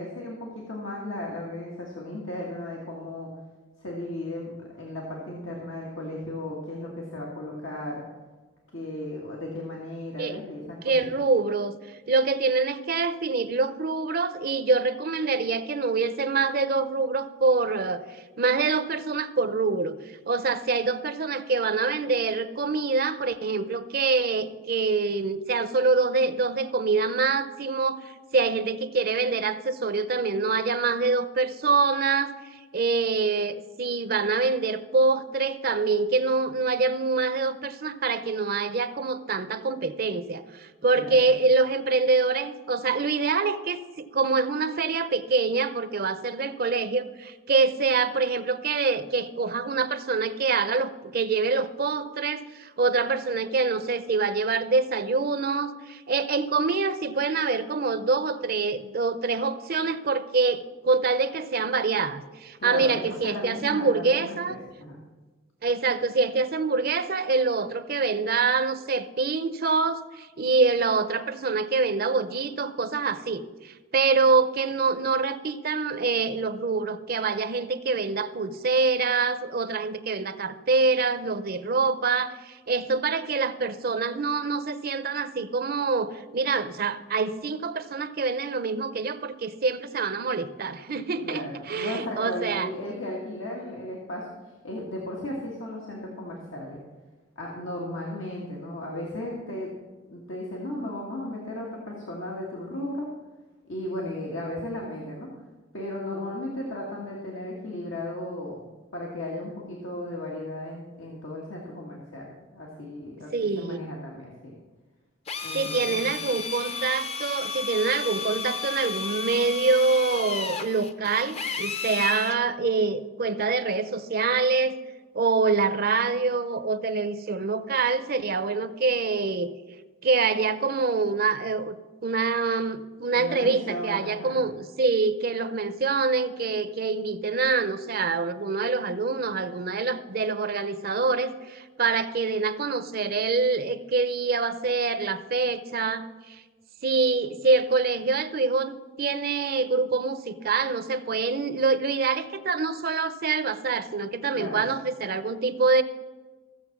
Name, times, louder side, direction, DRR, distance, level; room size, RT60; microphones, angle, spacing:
voice 1, 0.0-3.3 3.8-8.0 8.7-11.1 41.0-41.3 62.6-62.9 63.2-65.0 91.2-96.8 97.4-99.7 100.1-103.1 103.7-105.3 105.7-108.7 108.9-114.5 115.4-116.3 133.1-134.4 154.3-154.7, left 1 dB, 90° left, -3 dB, 1.9 m, -35 dB
voice 2, 10.8-11.7 12.1-18.0 18.4-20.0 20.3-28.0 28.3-32.3 32.7-64.6 65.6-92.7 113.3-113.8 115.5-124.8 125.1-129.5 130.0-131.7 132.0-146.1 146.8-155.8, right 4 dB, 50° right, 13 dB, 0.6 m, -25 dB
Drill, 115.3-122.4, left 5 dB, 35° left, 0.7 m, -32 dB
15.0 x 7.5 x 6.0 m, 1.3 s
head